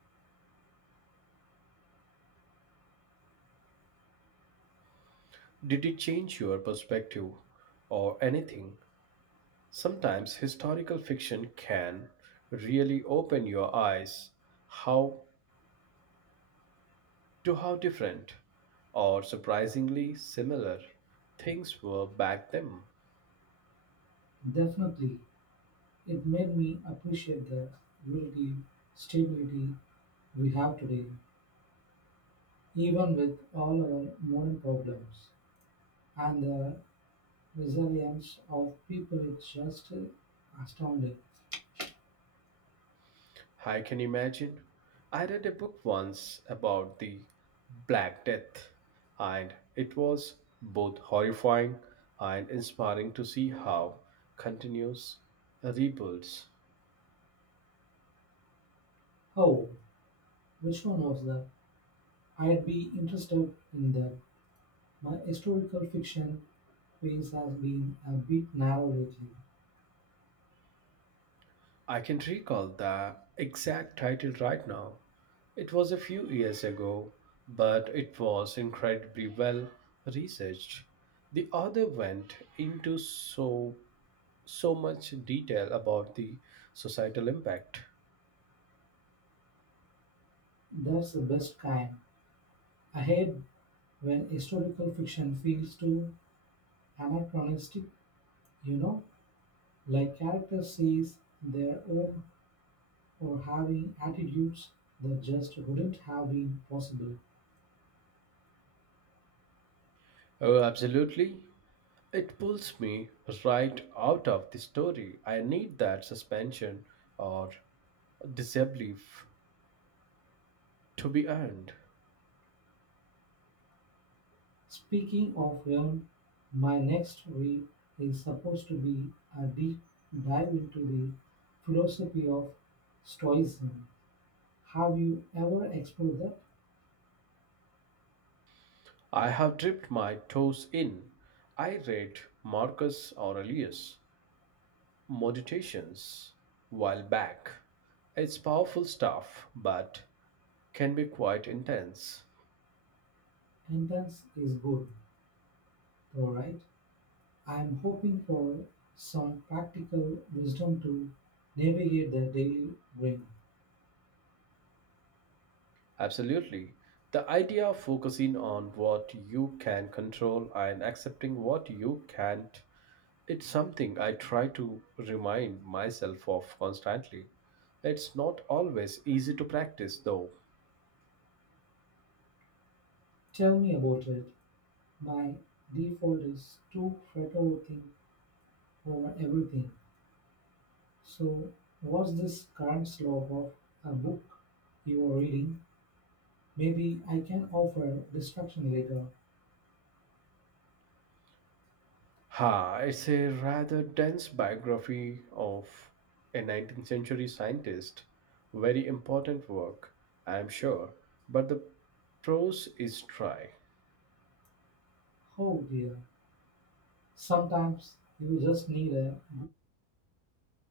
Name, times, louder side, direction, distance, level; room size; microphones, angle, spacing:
voice 1, 5.6-7.4 7.9-8.8 9.7-12.1 12.5-14.3 14.7-15.2 17.4-18.4 18.9-20.9 21.4-22.8 43.4-44.6 45.1-47.2 47.7-48.7 49.2-50.3 50.6-51.9 52.2-54.0 54.4-55.1 55.6-56.5 71.9-75.0 75.6-77.1 77.5-79.8 80.1-80.8 81.3-83.8 84.5-87.9 110.4-111.5 112.1-116.8 117.2-117.6 118.2-119.2 121.0-121.8 139.1-141.1 141.6-143.9 145.1-146.3 146.7-147.6 148.2-150.0 150.7-152.2 166.0-166.7 167.1-172.5 173.3-177.3 177.8-180.3 202.3-205.9 206.3-207.9 208.5-209.8 210.3-211.0 211.3-211.7 212.2-213.6, right 9 dB, 70° right, 0.9 m, -32 dB
voice 2, 24.4-25.2 26.1-27.7 28.0-28.6 29.0-29.8 30.3-31.2 32.7-35.1 36.2-36.8 37.5-40.1 40.5-41.2 41.8-41.9 59.4-59.7 60.6-61.5 62.4-64.2 65.0-66.4 67.0-69.3 90.7-92.0 92.9-93.4 94.0-96.1 97.0-97.9 98.6-99.0 99.9-101.1 101.4-102.2 103.2-104.7 105.0-107.2 124.7-126.0 126.5-127.7 128.0-129.8 130.1-131.1 131.7-132.5 133.1-133.8 134.7-136.4 153.7-155.0 156.1-156.6 157.5-158.7 159.0-161.1 161.6-163.3 183.3-184.3 185.0-185.4 185.7-187.9 188.8-189.7 191.1-191.5 191.8-193.5 193.8-194.2 194.9-195.6 196.6-199.1 215.4-216.0 217.2-217.9 218.2-219.4, right 1 dB, 40° right, 0.5 m, -32 dB
2.5 x 2.3 x 2.5 m
omnidirectional pair, 1.6 m